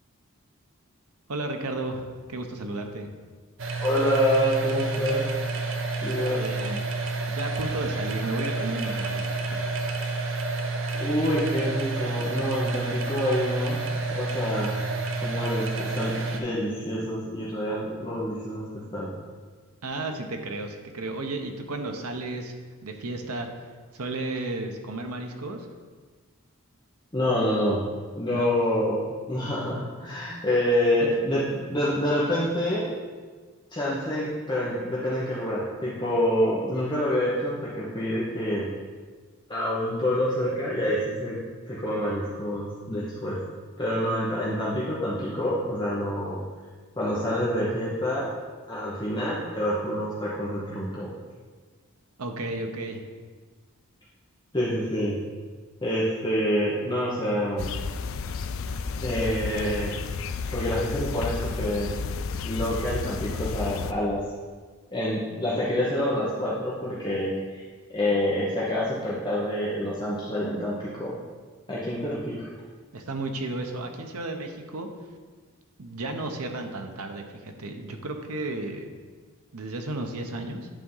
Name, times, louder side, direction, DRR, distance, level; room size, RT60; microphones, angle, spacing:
voice 1, 1.3-3.1 6.4-6.8 7.2-9.7 19.8-22.5 22.8-23.5 23.9-25.7 28.3-28.6 31.0-31.1 52.2-53.0 72.9-74.9 75.8-78.9 79.5-80.7, right 2 dB, 90° right, 5 dB, 0.9 m, -33 dB
sound 1, 3.6-16.4, right 3 dB, 65° right, 0.8 m, -29 dB
voice 2, 3.8-5.3 6.0-6.5 11.0-13.9 14.1-14.8 15.2-18.7 18.9-19.1 27.1-27.8 28.1-32.9 33.7-38.7 39.5-41.4 41.7-43.4 43.8-46.4 47.0-48.3 48.7-51.1 54.5-55.2 55.8-57.7 59.0-59.9 60.5-62.0 62.4-64.2 64.9-67.6 67.9-71.2 71.7-72.5, equal, 20° left, -7 dB, 1.0 m, -27 dB
sound 2, 57.6-63.9, left 4 dB, 65° left, 0.4 m, -32 dB
10.0 x 3.7 x 5.5 m, 1.5 s
head